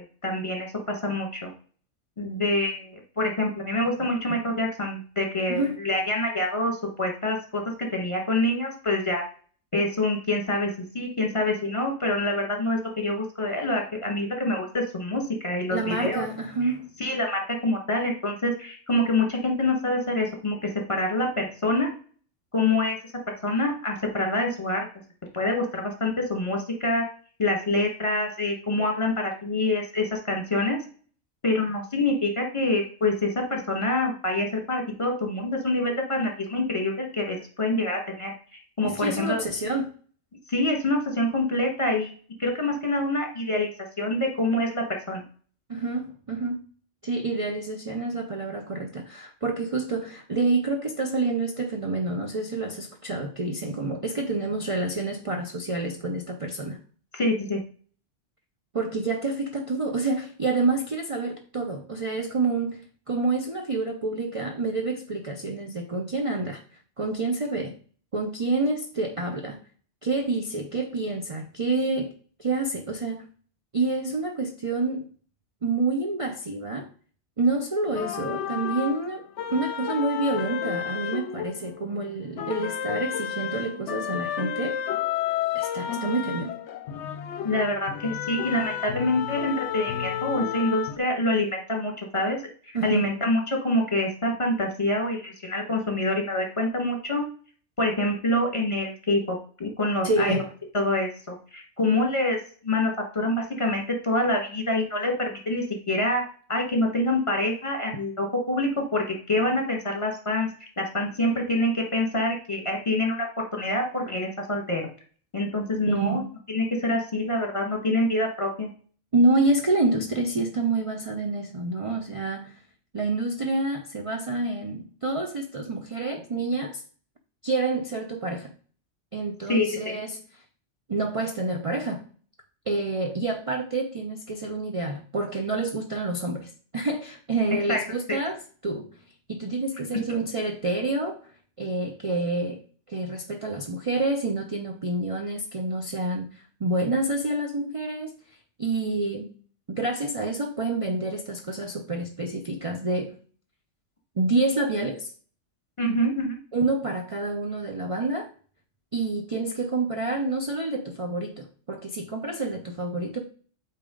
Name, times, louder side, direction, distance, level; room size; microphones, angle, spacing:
voice 1, 0.2-1.5 2.2-9.2 9.7-16.2 16.6-16.7 17.0-21.9 22.5-23.0 23.4-24.8 25.3-27.0 27.4-30.8 31.4-39.4 40.5-42.1 42.4-43.7 44.0-45.2 57.1-57.6 87.4-97.2 97.8-100.4 100.7-106.2 106.5-110.5 110.8-113.3 113.5-114.9 115.3-116.2 116.5-118.7 129.5-129.9 137.7-137.8 138.1-138.2 155.8-156.4, left 1 dB, 25° left, 1.7 m, -26 dB
voice 2, 5.5-5.8 15.7-16.9 38.8-39.9 45.7-46.6 47.0-56.8 58.7-66.6 67.0-67.7 68.1-69.6 70.0-72.1 72.4-73.3 73.7-75.1 75.6-76.9 77.4-79.2 79.5-84.8 85.5-86.6 92.7-93.1 100.0-100.5 115.9-116.3 119.1-122.6 122.9-126.8 127.4-128.5 129.1-130.2 130.9-132.0 132.7-138.9 139.3-141.2 141.6-142.6 142.9-148.1 148.6-149.3 149.7-153.1 154.2-155.1 156.5-158.3 158.9-163.2, right 2 dB, 35° right, 0.7 m, -28 dB
sound 1, 77.9-82.0 82.4-91.0, left 9 dB, 75° left, 0.9 m, -31 dB
8.5 x 4.2 x 3.9 m
omnidirectional pair, 1.2 m